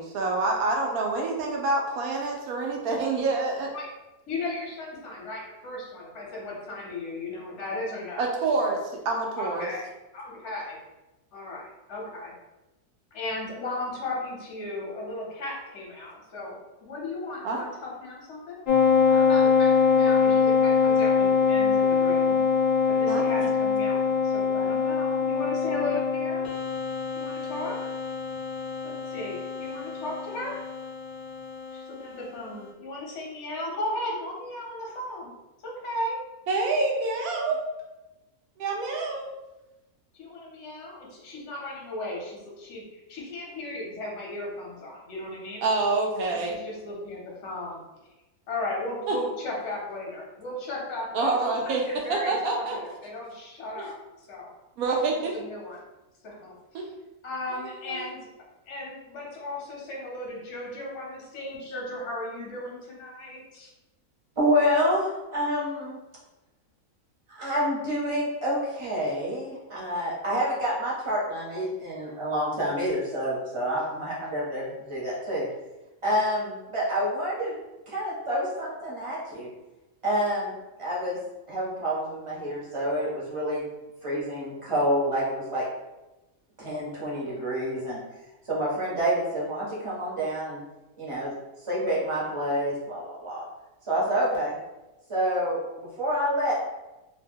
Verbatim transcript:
So I, I don't know anything about planets or anything yet. You know your sun sign, right? The first one. If I said what sign are you, you know what that is or no? A Taurus. I'm a Taurus. Okay. Okay. All right. Okay. And while I'm talking to you, a little cat came out. So what do you want? Huh? You want to tell Pam something? I'm not affected now. Usually the cat comes out when he ends in the room. But this huh? cat's coming out. So I don't know. You want to say hello to Pam? You want to talk? Let's see. You want to talk to her? She's looking at the phone. You want to say meow? Go ahead. Go meow on the phone. It's okay. Hey, meow. Meow, meow. Do you want to meow? It's, she's not running away. She's she she can't hear you because I have my earphones on. You know what I mean? Oh, okay. She's just looking at the phone. All right, we'll we'll check back later. We'll check back later. All right. They're very talkative. They don't shut up. So right. It's a new one. So um and and let's also say hello to Jojo on the stage. Jojo, how are you doing tonight? Well, um. I'm doing okay. Uh, I haven't got my chart done in a long time either, so so I might have to do that too. Um, but I wanted to kind of throw something at you. Um, I was having problems with my heater, so it was really freezing cold, like it was like ten, twenty degrees. And so my friend David said, why don't you come on down and, you know, sleep at my place, blah, blah, blah. So I said, okay. So before I let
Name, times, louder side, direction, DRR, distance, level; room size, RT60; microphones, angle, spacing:
voice 1, 0.0-3.7 8.2-8.8 9.0-9.7 17.4-17.6 23.1-23.5 36.5-37.6 38.6-39.3 45.6-46.5 49.1-49.2 51.1-51.8 52.1-52.8 53.8-53.9 54.8-55.3 56.7-56.8 57.8-58.1, right 3 dB, 75° right, 0 dB, 1.1 m, -27 dB
voice 2, 4.3-8.2 9.4-9.8 10.1-10.8 11.3-12.3 13.1-16.6 16.8-18.6 19.1-22.4 23.0-26.5 27.1-27.9 28.8-30.6 31.7-35.3 35.6-36.2 40.1-45.7 46.4-47.8 48.5-54.5 55.1-55.8 56.2-56.8 57.2-58.2 58.7-63.7, left 2 dB, 55° left, -3 dB, 1.0 m, -36 dB
sound 1, 18.7-31.8, left 5 dB, 90° left, 0.5 m, -24 dB
voice 3, 64.4-66.0 67.3-75.5 76.0-77.5 77.9-79.5 80.0-80.5 80.8-81.2 81.5-83.6 84.0-85.6 86.6-88.0 88.5-90.6 91.0-91.3 91.6-93.4 93.9-94.5 95.1-96.5, equal, 30° right, -5 dB, 0.6 m, -28 dB
2.8 x 2.1 x 3.5 m, 1.0 s
omnidirectional pair, 1.6 m